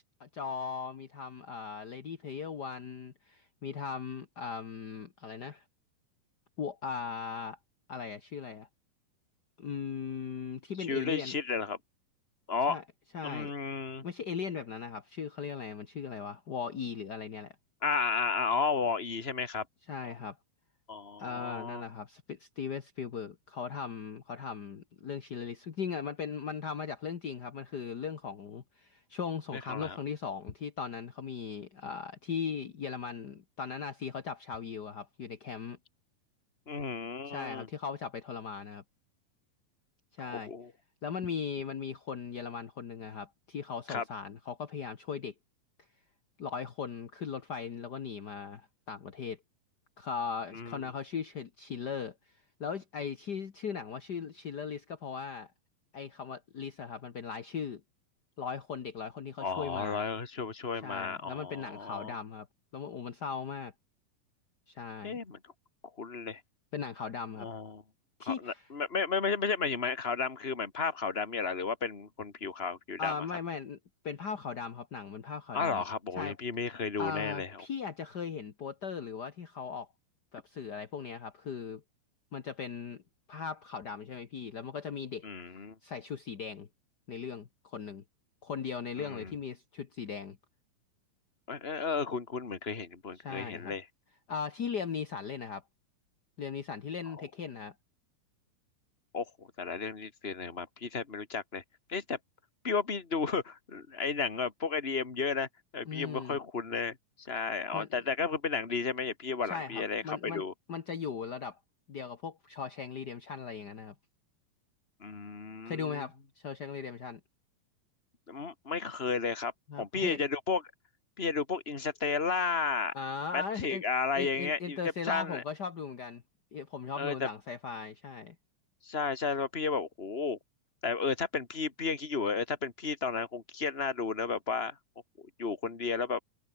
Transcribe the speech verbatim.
จอมีทำเอ่อ Ready Player One มีทำอืมอะไรนะวัวอ่าอะไรอะชื่ออะไรอะอืมที่เป็น ชิ เอ ลเลอ เลี่ ร์ ยน ชิดเลยนะครับ อ๋อ ใช่ใช่ อืม ไม่ใช่เอเลี่ยนแบบนั้นนะครับ ชื่อเขาเรียกอะไรมันชื่ออะไรวะวอ อีหรืออะไรเนี่ยแหละ อ่าอ่าอ่าอ๋อวออีใช่ไหมครับ ใช่ครับ อ๋อ เอ่อนั่นแหละครับสตีเวนสปิลเบิร์กเขาทำเขาทำเรื่องชิลเลอร์ลิสจริงๆอ่ะมันเป็นมันทำมาจากเรื่องจริงครับ มันคือเรื่องของช่วงสงครามโลกครั้งที่สองที่ตอนนั้นเขามีอ่าที่เยอรมันตอนนั้นนาซีเขาจับชาวยิวอะครับ อยู่ในแคมป์ อืใช่ครับ มที่เขาจับไปทรมานนะครับ ใช่ โอ้โห แล้วมันมีมันมีคนเยอรมันคนหนึ่งนะครับ ที่เขาส ค ง รับ สารเขาก็พยายามช่วยเด็กร้อยคนขึ้นรถไฟแล้วก็หนีมาต่างประเทศเขา อืม เขานั้นเขาชื่อชิลเลอร์ แล้วไอ้ที่ชื่อหนังว่าชื่อชิลเลอร์ลิสก็เพราะว่า ไอ้คำว่าลิสอะครับ มันเป็นรายชื่อร้อยคนเด็กร้อยคนที่เขา อ๋อ ช่วยมา ร้อยช่วยช่วย ใช่ มา อ๋อ แล้วมันเป็นหนังขาวดำครับ แล้วมันโอ้มันเศร้ามาก ใช่ เอ๊ะมันก็คุ้นเลย เป็นหนังขาวดำค อ๋ รับ อ ที่ ไม่ไม่ไม่ไม่ใช่ไม่ใช่หมายถึงขาวดำคือเหมือนภาพขาวดำเนี่ยเหรอหรือว่าเป็นคนผิวขาวผิว อ่า ดำอะค ไม่ รับ ไม่เป็นภาพขาวดำครับหนังเป็นภาพขาว อ๋อ ดเหรอครับโอ้ ำใช่ ยพี่ไม่เคยดู อ่า แน่เลย พี่อาจจะเคยเห็นโปสเตอร์ หรือว่าที่เขาออกแบบสื่ออะไรพวกเนี้ยครับ คือมันจะเป็นภาพขาวดำใช่ไหมพี่ แล้วมันก็จะมีเด็ก อืม ใส่ชุดสีแดงในเรื่องคนหนึ่งคนเดียวใน อื เรื่องเลย ม ที่มีชุดสีแดง เออเออเออคุ้นคุ้นเหมือนเคยเห็นเหมือน ใช่ เคยเห็น ครั เล บ ย อ่าที่เลียมนีสันเล่นนะครับเลียมนีสันที่เล่น อ๋อ เทคเคนนะครับ โอ้โหแต่ละเรื่องนี้เสียเลยมาพี่แทบไม่รู้จักเลยเอ๊ะแต่พี่ว่าพี่ดู ไอ้หนังแบบพวกไอดีเอ็มเยอะนะแต่ อื พี่ยัง ม ไม่ค่อยคุ้นเลย ใช่อ๋อ มัน แต่แต่ก็คือเป็นหนังดีใช่ไหมเดี๋ยวพี่วันหลั ใช่ ง ค พี่ รับ จะได้ มั เข้าน ไป มัน ดู มันจะอยู่ระดับเดียวกับพวก Shawshank Redemption อะไรอย่างนั้นนะครับ อื เคยดูไหมครับ ม Shawshank Redemption ไม่ไม่เคยเลยครับ ค ข รั อบ งพี่ เพจ จะดูพวก พี่จะดูพวกอินสเตล่า อ่า แมทริกอะไร อิน อย่าง อิน เงี้ย อิน อิน เตอร์ เซ p ป l ชั่ r น ผมก็ชอบดูเหมือนกันเอ่อผมชอบ เอ ดู อ แต่ หนังไซไฟใช่ ใช่ใช่แล้วพี่ก็แบบโอ้โหแต่เออถ้าเป็นพี่พี่ยังคิดอยู่ว่าเออถ้าเป็นพี่ตอนนั้นคงเครียดน่าดูนะแบบว่าโอ้โหอยู่คนเดียวแล้วแบบ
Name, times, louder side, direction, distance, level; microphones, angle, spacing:
voice 1, 0.2-5.6 6.6-7.6 7.9-8.7 9.6-11.3 12.7-12.8 13.1-13.5 14.0-17.5 19.9-20.4 21.2-35.8 37.2-38.8 40.2-40.5 41.0-45.3 46.4-49.4 50.0-52.1 52.6-55.5 55.9-57.8 58.4-60.0 60.8-62.5 62.7-63.7 64.7-65.2 66.7-67.5 68.2-68.7 73.0-73.8 74.0-75.8 76.1-76.4 77.0-79.9 80.3-81.8 82.3-83.0 83.3-85.3 85.8-86.7 87.1-88.0 88.4-90.4 93.1-93.7 94.3-95.6 96.4-97.7 105.9-106.4 107.7-107.9 109.4-111.6 111.9-113.9 115.6-117.2 119.7-120.2 122.9-123.8 124.1-126.2 126.5-128.3, left 6 dB, 50° left, 1.3 m, -38 dB
voice 2, 10.9-11.8 12.5-12.8 13.2-14.0 17.8-19.6 20.9-21.8 29.5-30.0 36.7-37.7 40.3-40.7 43.9-44.0 50.5-50.8 59.4-62.1 65.0-65.4 66.0-66.4 67.4-67.8 68.3-73.1 75.5-77.5 85.2-85.7 89.0-89.3 91.5-93.8 97.2-97.3 99.1-101.6 101.9-102.2 102.6-105.5 105.7-107.0 107.3-110.5 115.0-116.1 118.3-119.5 119.8-120.6 121.2-122.9 123.3-124.8 125.0-125.4 127.0-127.3 128.8-130.4 130.8-134.7 135.4-136.2, left 5 dB, 20° left, 1.9 m, -33 dB
omnidirectional pair, 4.1 m